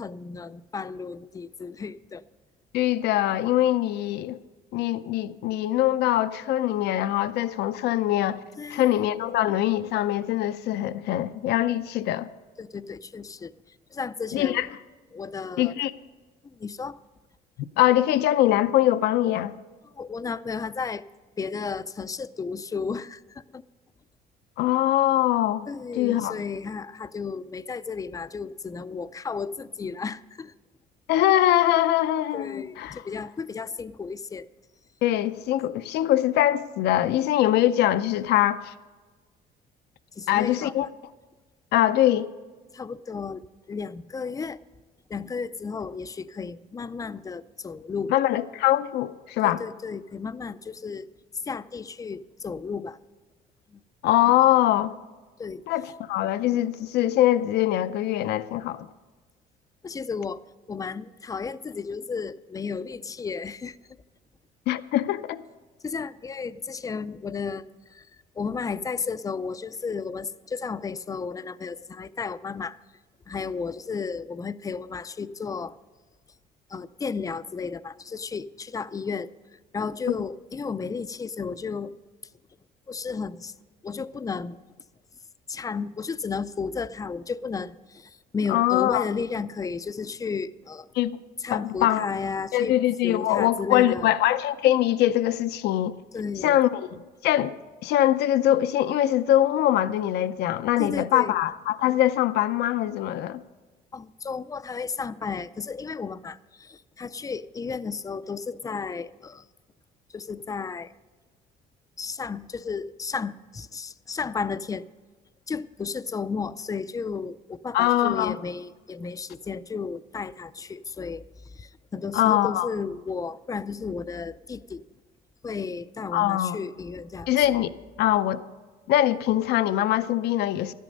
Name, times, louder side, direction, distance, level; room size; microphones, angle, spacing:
voice 1, 0.0-2.2 8.6-8.9 9.2-9.4 12.6-13.5 13.9-14.6 15.1-15.7 16.5-17.0 20.0-21.0 21.4-23.6 25.7-30.5 32.3-34.4 40.2-40.9 42.7-44.6 45.1-48.1 49.4-51.1 51.5-53.0 53.7-53.8 55.4-55.6 59.8-60.4 60.7-63.8 65.8-67.7 67.9-68.1 68.4-72.8 73.3-75.8 76.7-79.3 79.7-81.9 82.9-83.5 83.8-84.6 85.5-90.9 91.4-92.7 93.0-94.1 96.1-96.6 100.8-101.3 103.9-109.4 110.1-110.9 112.0-114.9 115.5-124.8 125.4-127.6, left 5 dB, 20° left, 0.4 m, -33 dB
voice 2, 2.7-4.4 4.7-8.4 8.7-12.3 14.3-14.7 15.6-15.9 17.8-19.6 24.6-25.7 25.9-26.4 31.1-33.0 35.0-38.7 40.3-40.9 41.7-42.3 48.1-49.6 54.0-54.9 55.7-58.9 64.7-65.4 88.5-89.1 90.9-91.2 91.5-92.1 92.5-95.9 96.4-97.6 97.8-103.4 117.7-118.4 122.1-122.7 126.1-126.6 127.3-127.7 128.0-128.4 128.9-130.7, left 13 dB, 75° left, 0.6 m, -23 dB
12.5 x 11.0 x 5.2 m
cardioid pair, 110°, 17 cm